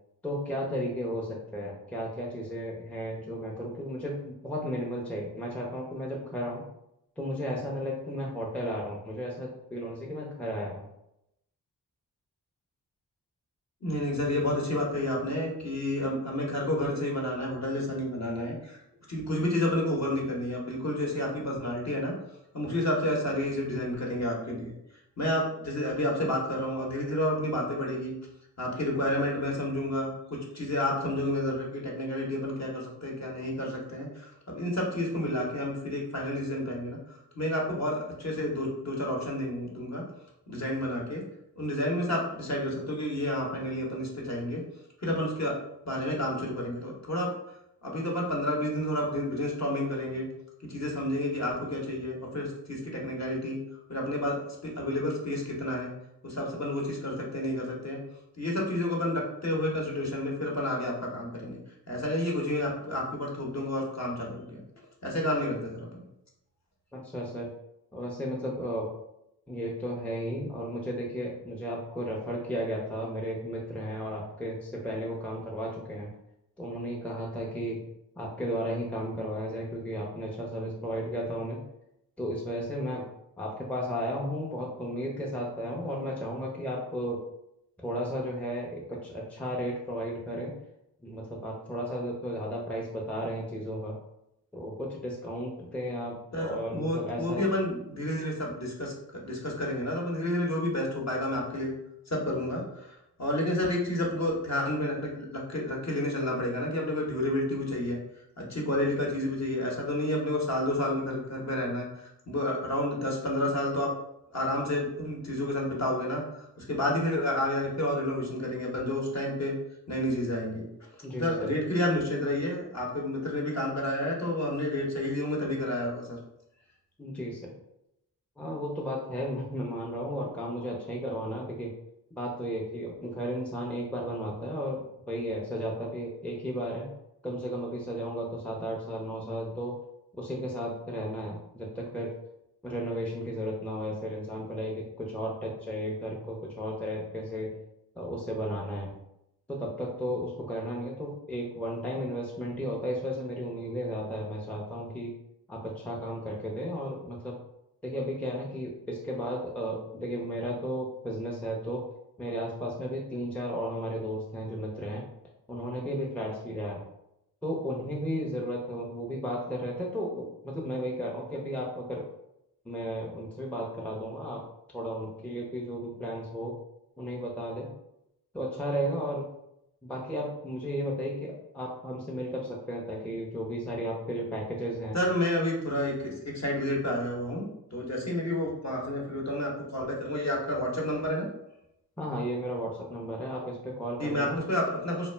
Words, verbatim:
तो क्या तरीके हो सकते हैं, क्या क्या चीज़ें हैं जो मैं करूँ, क्योंकि मुझे बहुत मिनिमल चाहिए। मैं चाहता हूँ कि मैं जब घर आऊँ तो मुझे ऐसा ना लगे कि मैं होटल आ रहा हूँ, मुझे ऐसा फील होना चाहिए कि मैं घर आया हूँ। नहीं नहीं सर, ये बहुत अच्छी बात कही आपने कि हम हमें घर को घर से ही बनाना है, होटल जैसा नहीं बनाना है। कुछ कुछ भी चीज़ अपने को ओवर नहीं करनी है, बिल्कुल जैसे आपकी पर्सनालिटी है ना, हम उसी हिसाब से सारी चीज़ें डिज़ाइन करेंगे आपके लिए। मैं आप जैसे अभी आपसे बात कर रहा हूँ, और धीरे धीरे और अपनी बातें बढ़ेगी। आपकी रिक्वायरमेंट मैं समझूंगा, कुछ चीज़ें आप समझोगे मेरे तरफ की टेक्निकलिटी, अपन क्या कर सकते हैं क्या नहीं कर सकते हैं। अब इन सब चीज़ को मिला के हम फिर एक फाइनल डिसीजन पे आएंगे ना, तो मैं एक आपको बहुत अच्छे से दो दो चार ऑप्शन देंगे दूंगा डिज़ाइन बना के। उन डिज़ाइन में से आप डिसाइड कर सकते हो कि ये हाँ फाइनली अपन इस पे जाएंगे। फिर अपन उसके बारे में काम शुरू करेंगे। तो थोड़ा अभी तो अपन पंद्रह बीस दिन थोड़ा ब्रेन स्टॉर्मिंग करेंगे कि चीज़ें समझेंगे कि आपको क्या चाहिए, और फिर चीज़ की टेक्निकलिटी, फिर अपने पास अवेलेबल स्पेस कितना है, उस हिसाब से अपन वो चीज़ कर सकते हैं नहीं कर सकते हैं। तो ये सब चीज़ों को अपन रखते हुए कंसिडरेशन में फिर अपन आगे आपका काम करेंगे। ऐसा नहीं है कुछ ही आप, आपके ऊपर थोप दूंगा और काम चालू हो गया। ऐसे काम नहीं करते सर अपन। अच्छा सर, वैसे मतलब अ, ये तो है ही। और मुझे देखिए, मुझे आपको रेफ़र किया गया था, मेरे एक मित्र हैं और आपके से पहले वो काम करवा चुके हैं। तो उन्होंने ही कहा था कि आपके द्वारा ही काम करवाया जाए, क्योंकि आपने अच्छा सर्विस प्रोवाइड किया था उन्हें। तो इस वजह से मैं आपके पास आया हूँ, बहुत उम्मीद के साथ आया हूँ, और मैं चाहूँगा कि आप थोड़ा सा जो है एक कुछ अच्छा रेट प्रोवाइड करें। मतलब आप थोड़ा सा तो ज़्यादा प्राइस बता रहे हैं चीज़ों का, तो कुछ डिस्काउंट दें आप, सर और वो मतलब वो ऐसा। भी अपन धीरे धीरे सब डिस्कस डिस्कस करेंगे ना, तो अपन धीरे धीरे जो भी बेस्ट हो पाएगा मैं आपके लिए सब करूंगा। और लेकिन सर एक चीज़ अपन को ध्यान में रख रख के रख के लेने चलना पड़ेगा ना, कि अपने को ड्यूरेबिलिटी भी चाहिए, अच्छी क्वालिटी का चीज़ भी चाहिए। ऐसा तो नहीं है अपने को साल दो साल में घर घर में रहना है। वो अराउंड दस पंद्रह साल तो आप आराम से उन चीज़ों के साथ बिताओगे ना। उसके बाद ही फिर आगे जाके फिर और रिनोवेशन करेंगे अपन, जो उस टाइम पे नई नई चीज़ें आएंगी। जी सर सर। रेट के लिए आप निश्चिंत रहिए, आपके मित्र ने भी काम कराया है तो हमने रेट सही दिए होंगे तभी कराया होगा सर। जी सर। हाँ, वो तो बात है, मैं, मैं मान रहा हूँ, और काम मुझे अच्छा ही करवाना है। देखिए, बात तो ये है कि घर इंसान एक बार बनवाता है, और वही है, सजाता भी एक ही बार है। कम से कम अभी सजाऊंगा तो सात आठ साल, नौ साल तो उसी के साथ रहना है, जब तक फिर रेनोवेशन की ज़रूरत ना हो, या फिर इंसान को लगे कि कुछ और टच चाहिए, घर को कुछ और तरीके से अ, उसे बनाना है। तो तब तक तो उसको करना नहीं है, तो एक वन टाइम इन्वेस्टमेंट ही होता है। इस वजह से मेरी उम्मीदें ज़्यादा है, मैं चाहता हूँ कि आप अच्छा काम करके दें। और मतलब देखिए, अभी क्या है ना कि इसके बाद अ, देखिए, मेरा तो बिजनेस है, तो मेरे आसपास में भी तीन चार और हमारे दोस्त हैं जो मित्र हैं, उन्होंने भी अभी फ्लैट्स लिया है। तो उन्हें भी ज़रूरत है, वो भी बात कर रहे थे। तो मतलब मैं वही कह रहा हूँ कि अभी आप अगर, मैं उनसे भी बात करा दूंगा, आप थोड़ा उनके लिए भी जो भी प्लान्स हो उन्हें ही बता दें, तो अच्छा रहेगा। और बाकी आप मुझे ये बताइए कि आप हमसे मिल कब सकते हैं, ताकि जो भी सारी आपके जो पैकेजेस हैं। सर मैं अभी थोड़ा एक एक साइड विजिट पे आया हुआ हूँ, तो जैसे ही मेरी वो वहाँ से मैं फ्री होता हूँ मैं आपको कॉल बैक करूँगा। ये आपका व्हाट्सअप नंबर है ना? हाँ हाँ, ये मेरा व्हाट्सअप नंबर है, आप इस पर कॉल जी कर मैं आपको लेना। इस पर आप अपना कुछ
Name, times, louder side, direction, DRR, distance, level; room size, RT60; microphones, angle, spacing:
voice 1, 0.2-6.6 7.2-10.8 66.9-67.5 67.9-68.9 69.5-76.1 76.6-77.9 78.2-81.6 82.2-83.0 83.4-87.2 87.8-90.5 91.0-94.0 94.5-97.5 121.0-121.5 127.0-127.5 128.4-131.7 132.2-136.9 137.2-139.7 140.2-142.1 142.6-147.6 148.0-148.9 149.5-155.1 155.5-157.4 157.8-161.8 162.2-165.0 165.5-166.8 167.4-172.1 172.6-174.4 174.7-176.6 177.0-177.7 178.3-179.3 179.8-185.0 192.0-194.4, equal, 5° left, -3 dB, 0.6 m, -34 dB
voice 2, 13.8-18.8 19.1-22.1 22.5-24.8 25.2-28.2 28.6-37.0 37.4-40.0 40.5-41.2 41.6-44.6 45.0-45.5 45.8-47.4 47.8-50.3 50.7-53.6 53.9-55.9 56.2-58.0 58.4-61.6 61.9-64.6 65.0-66.0 96.3-101.7 102.1-102.9 103.2-108.0 108.4-113.9 114.3-116.2 116.6-119.5 119.9-120.7 121.2-126.2 184.9-191.3 194.0-195.1, left 1 dB, 40° left, -2 dB, 0.9 m, -30 dB
2.3 x 2.0 x 3.2 m, 0.82 s
cardioid pair, 45°, 41 cm